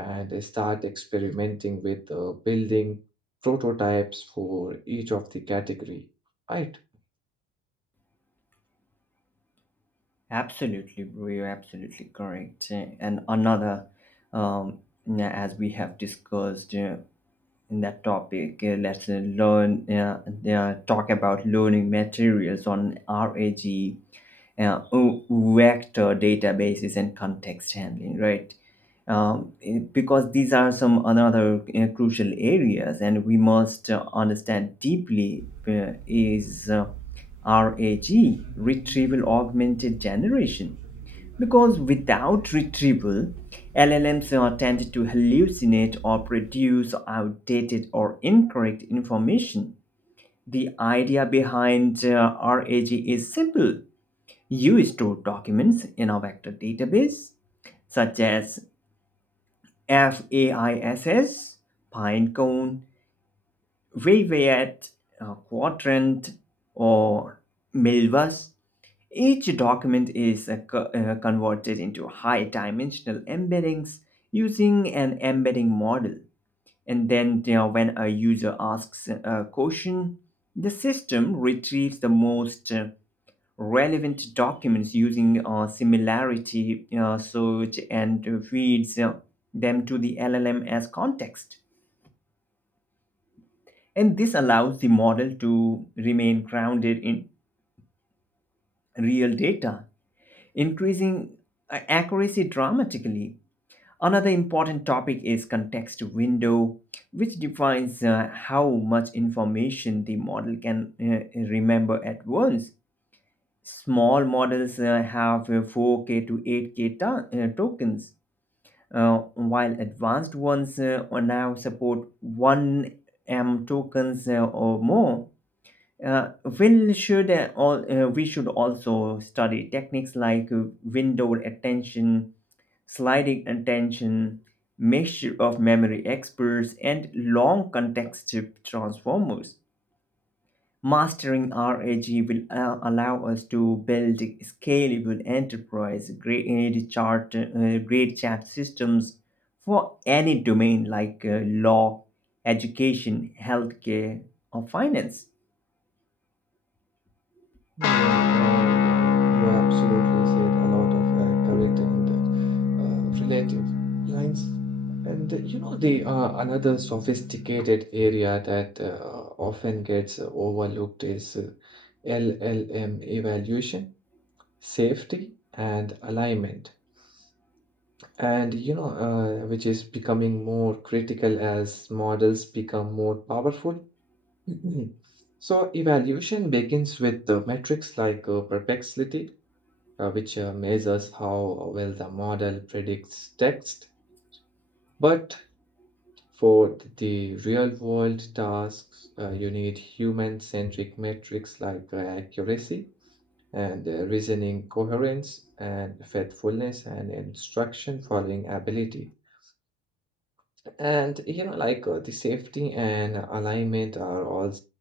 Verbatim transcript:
and start experimenting with uh, building prototypes for each of the category, right? Absolutely, bro. You're absolutely correct. Uh, And another, um, as we have discussed uh, in that topic, uh, let's uh, learn, uh, uh, talk about learning materials on RAG, uh, v- vector databases and context handling, right? Um, it- because these are some another uh, crucial areas, and we must uh, understand deeply uh, is uh, RAG, retrieval augmented generation, because without retrieval, L L Ms are tended to hallucinate or produce outdated or incorrect information. The idea behind uh, RAG is simple. You store documents in a vector database, such as FAISS, Pinecone, Wayvet, uh, Quadrant, or Milvus. Each document is uh, co- uh, converted into high dimensional embeddings using an embedding model. And then, you know, when a user asks a question, the system retrieves the most uh, relevant documents using uh, similarity uh, search and feeds uh, them to the L L M as context. And this allows the model to remain grounded in real data, increasing uh, accuracy dramatically. Another important topic is context window, which defines uh, how much information the model can uh, remember at once. Small models uh, have uh, four K to eight K to- uh, tokens, uh, while advanced ones uh, now support one M tokens uh, or more. Uh, will should uh, all, uh, we should also study techniques like uh, window attention, sliding attention, mixture of memory experts, and long context transformers. Mastering RAG will uh, allow us to build scalable enterprise grade chart, uh, grade chat systems for any domain like uh, law, education, healthcare, or finance. Yeah, uh, you absolutely said a lot of uh, correct and uh, relative lines. And uh, you know, the uh, another sophisticated area that uh, often gets uh, overlooked is uh, L L M evaluation, safety, and alignment. And you know, uh, which is becoming more critical as models become more powerful. Mhm. So, evaluation begins with the metrics like uh, perplexity, uh, which uh, measures how well the model predicts text. But for the real world tasks, uh, you need human centric metrics like uh, accuracy and uh, reasoning coherence and faithfulness and instruction following ability. And you know, like uh, the safety and alignment are also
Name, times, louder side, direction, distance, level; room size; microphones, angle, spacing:
voice 1, 0.0-3.0 3.4-6.0 6.5-6.7 157.8-163.6 164.0-164.5 165.0-173.9 174.6-176.6 177.2-177.3 178.2-183.8 184.5-184.9 185.4-189.3 190.0-193.8 195.0-195.4 196.4-202.8 203.5-209.1 210.8-214.6, right 1 dB, 15° right, 1.3 m, -27 dB
voice 2, 10.3-13.8 14.3-14.7 15.1-17.0 17.7-23.9 24.6-28.4 29.1-36.9 37.4-40.7 41.4-49.7 50.5-53.8 54.5-57.3 57.9-58.6 59.9-61.5 61.9-62.8 63.9-64.7 65.2-66.3 66.8-67.3 67.7-68.5 69.1-74.0 74.3-76.2 76.9-80.1 80.6-82.9 83.6-89.1 89.5-91.4 94.0-97.2 98.9-99.8 100.5-101.2 101.7-103.3 104.0-106.7 107.1-112.7 113.7-118.1 118.9-122.9 123.3-125.2 126.0-132.2 132.9-134.3 134.8-139.5 140.8-149.1 149.7-151.9 152.4-154.2 154.5-155.2 161.5-161.6 199.3-199.4, left 1 dB, 5° left, 1.4 m, -23 dB
sound 1, 35.4-46.5, right 9 dB, 55° right, 4.7 m, -40 dB
Guitar, 157.8-167.6, left 6 dB, 55° left, 1.4 m, -23 dB
8.5 x 3.2 x 5.2 m
hypercardioid pair, 70°, 36 cm